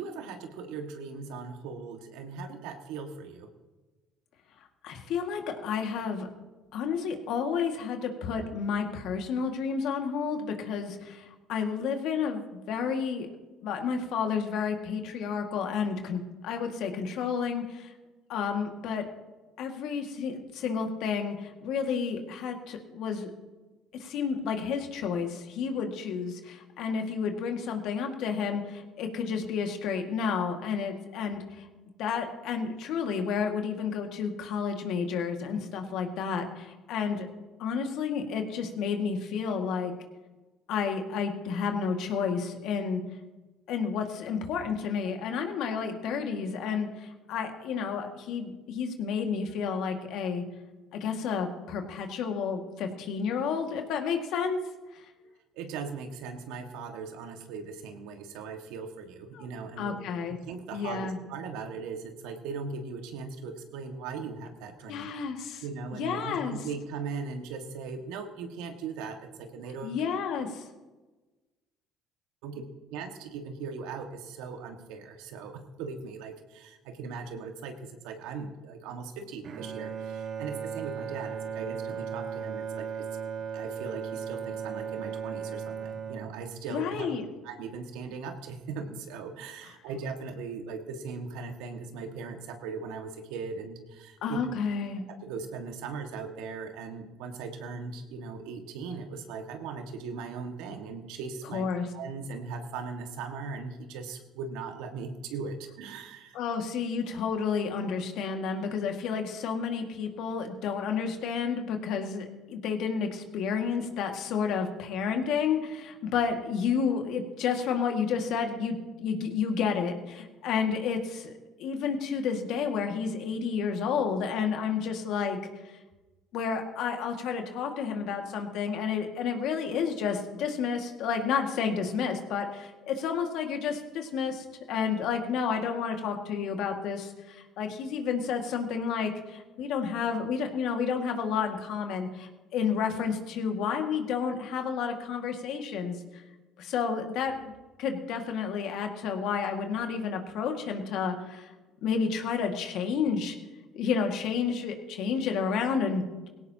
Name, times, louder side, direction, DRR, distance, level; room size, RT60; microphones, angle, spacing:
voice 1, 0.0-3.5 55.6-60.0 60.5-65.1 65.6-70.0 72.4-72.6 72.9-83.1 83.5-87.2 87.4-94.4 95.2-101.7 101.9-106.4, right 5 dB, 80° right, 5 dB, 1.7 m, -39 dB
voice 2, 4.8-6.3 6.7-13.3 13.6-17.9 18.3-19.0 19.6-23.3 24.0-31.7 32.0-37.3 37.6-39.9 40.7-43.0 43.7-50.4 50.9-54.6 59.3-59.5 59.8-60.4 60.7-61.2 64.9-65.6 66.0-66.6 69.8-70.6 86.7-87.2 94.2-95.0 101.5-101.9 106.3-125.4 126.3-146.0 146.6-147.5 147.8-151.5 151.8-153.4 153.7-156.0, left 6 dB, 70° left, 4 dB, 1.9 m, -31 dB
Bowed string instrument, 79.4-87.7, right 7 dB, 60° right, 1.6 m, -37 dB
18.5 x 16.5 x 2.9 m, 1.2 s
supercardioid pair, 80°, 0 cm